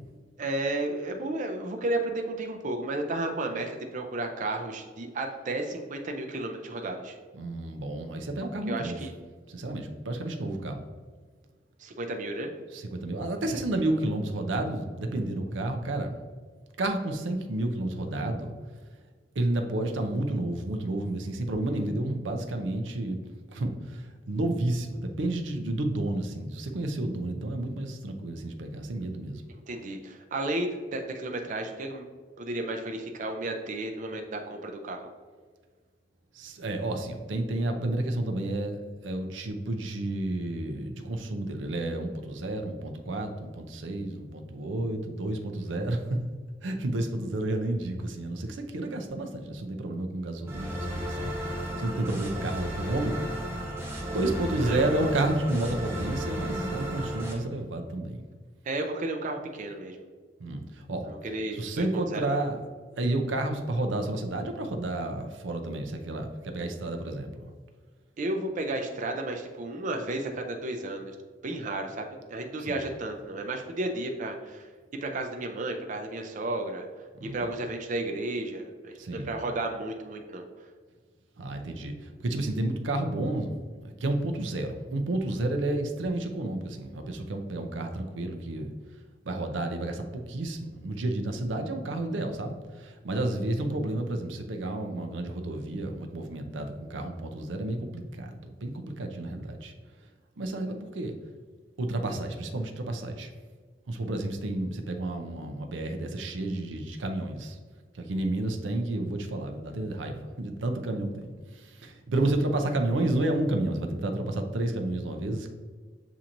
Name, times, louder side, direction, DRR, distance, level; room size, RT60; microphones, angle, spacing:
voice 1, 0.4-7.2 8.7-9.1 11.8-12.5 29.7-32.1 32.4-35.1 54.6-55.1 58.7-60.1 61.1-62.3 68.2-71.2 71.4-74.7 75.0-76.8 77.2-80.5, right 2 dB, 45° right, 3 dB, 0.4 m, -33 dB
voice 2, 7.3-9.0 9.5-10.9 12.7-16.2 16.8-18.5 19.3-23.2 23.5-29.4 36.3-46.2 46.6-53.3 54.1-58.2 60.4-61.1 61.5-62.6 63.0-67.4 72.6-72.8 77.2-77.5 79.0-79.5 81.4-83.5 83.8-88.7 89.3-99.7 100.4-101.2 101.8-103.3 103.9-107.6 107.9-115.5, right 1 dB, 90° right, 5 dB, 0.6 m, -31 dB
sound 1, 50.5-57.3, equal, 15° right, 1.3 m, -34 dB
7.1 x 2.9 x 2.5 m, 1.5 s
head